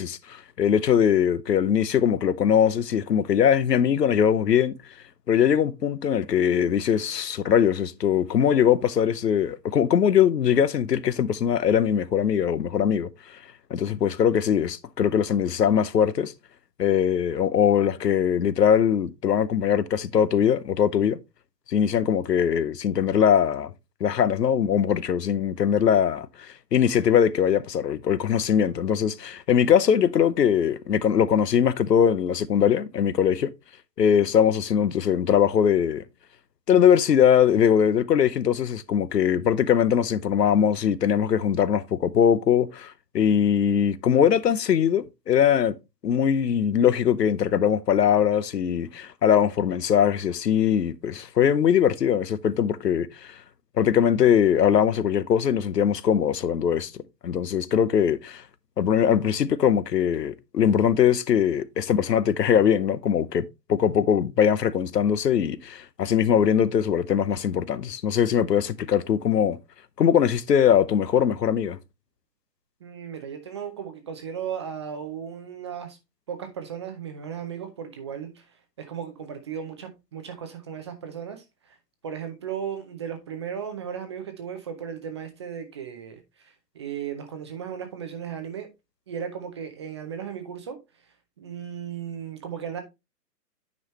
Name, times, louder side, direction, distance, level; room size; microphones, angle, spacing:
voice 1, 0.0-4.7 5.3-13.1 13.7-16.3 16.8-21.2 21.7-23.7 24.0-33.5 34.0-36.0 36.7-45.7 46.0-53.4 53.8-56.9 57.2-58.4 58.8-63.4 63.7-69.6 70.0-71.8, left 8 dB, 75° left, 0.8 m, -21 dB
voice 2, 72.8-76.0 76.3-78.5 78.8-81.8 82.0-88.7 89.1-90.8 91.4-92.8, right 8 dB, 20° right, 0.5 m, -36 dB
9.4 x 5.3 x 3.0 m
figure-of-eight pair, 125°, 50 cm